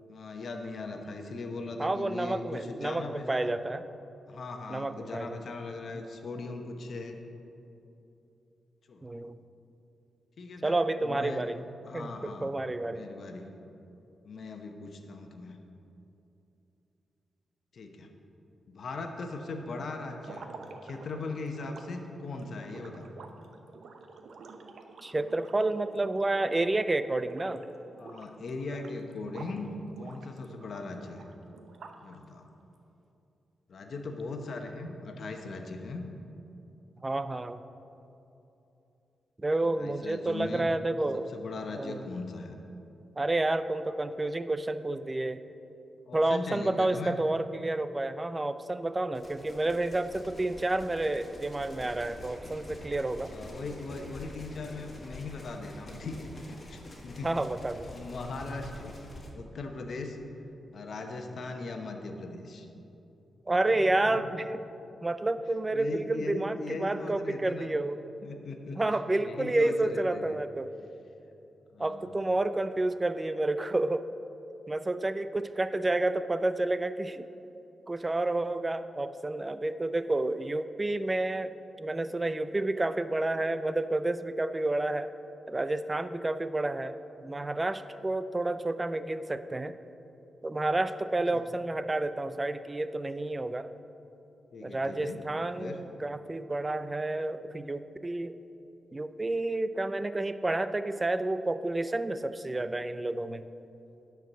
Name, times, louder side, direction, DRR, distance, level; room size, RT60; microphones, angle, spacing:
voice 1, 0.1-3.5 4.3-7.2 8.9-9.1 10.4-11.4 11.9-12.5 12.9-13.5 14.2-15.6 17.7-18.1 18.7-20.5 20.8-23.1 28.0-31.3 32.0-32.5 33.7-36.1 39.8-40.7 41.1-42.6 46.1-47.2 53.3-57.3 57.9-59.0 59.3-60.2 60.7-62.7 63.7-64.3 65.7-67.7 68.2-70.4 71.7-72.1 91.3-91.4 94.5-95.2 95.6-95.8, left 3 dB, 65° left, 4 dB, 0.9 m, -39 dB
voice 2, 1.8-3.9 4.7-5.4 9.0-9.4 10.6-11.6 11.9-13.0 25.0-27.6 37.0-37.6 39.4-41.3 41.7-42.1 43.2-45.4 46.1-53.3 57.2-57.9 63.5-64.4 65.0-68.0 68.8-70.7 71.8-74.1 74.7-77.3 77.9-81.5 81.8-85.1 85.5-89.8 90.4-93.7 94.6-98.4 98.9-103.5, right 2 dB, 25° right, 12 dB, 0.4 m, -30 dB
sound 1, 20.2-26.9 27.2-27.7 28.0-29.6 30.0-32.2, right 4 dB, 70° right, 0.7 m, -49 dB
sound 2, 49.1-59.3, left 1 dB, 35° left, 1.8 m, -46 dB
11.0 x 4.7 x 6.8 m, 2.9 s
cardioid pair, 75°, 0 cm